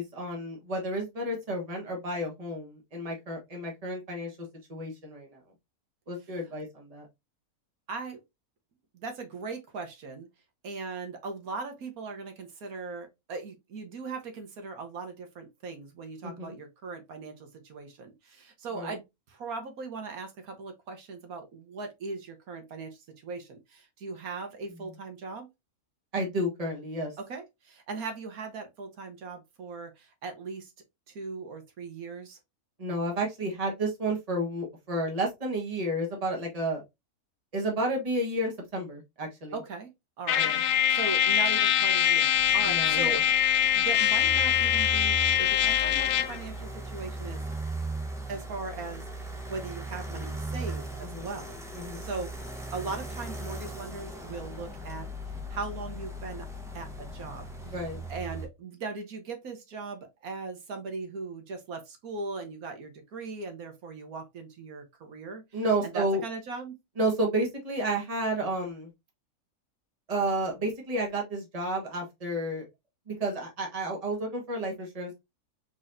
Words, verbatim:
on whether it's better to rent or buy a home in my current in my current financial situation right now. What's your advice on that? I That's a great question. And a lot of people are going to consider, uh, you, you do have to consider a lot of different things when you talk about Mhm. your current financial situation. So Right. I probably want to ask a couple of questions about what is your current financial situation? Do you have a full Mhm. time job? I do currently, yes. Okay. And have you had that full time job for at least two or three years? No, I've actually had this one for w- for less than a year. It's about like a it's about to be a year in September, actually. Okay. All right. Yeah. So not even quite a year. All right. No, yeah. So that might not even be, it depends on what your financial situation is as far as whether you have money saved as Mhm. well. Mhm. So a lot of times mortgage lenders will look at how long you've been at a job. Right. And now, did you get this job as somebody who just left school and you got your degree and therefore you walked into your career No, and that's the so kind of job? no, so basically I had um uh basically I got this job after because I I I I was working for a life insurance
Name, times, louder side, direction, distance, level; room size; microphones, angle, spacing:
voice 1, 0.0-4.3 4.7-5.4 6.1-7.1 16.2-16.5 18.7-18.9 26.1-27.1 32.8-36.8 37.5-39.6 40.4-40.6 42.6-43.1 51.1-51.3 51.7-52.0 57.6-58.0 65.5-66.2 67.0-68.9 70.1-72.7 73.1-75.2, right 1 dB, 25° right, 1.5 m, -31 dB
voice 2, 7.9-8.2 8.9-10.3 10.6-19.0 19.3-25.5 27.2-30.7 31.1-32.4 39.5-39.9 40.2-43.2 43.7-47.4 48.3-51.6 52.0-52.3 52.7-55.1 55.5-56.5 56.7-57.7 58.1-66.7, right 4 dB, 70° right, 1.6 m, -39 dB
Trumpet, 40.3-46.4, left 10 dB, 65° left, 0.7 m, -24 dB
sound 1, 42.3-58.5, right 1 dB, ahead, 0.8 m, -38 dB
4.5 x 4.2 x 2.6 m
omnidirectional pair, 1.6 m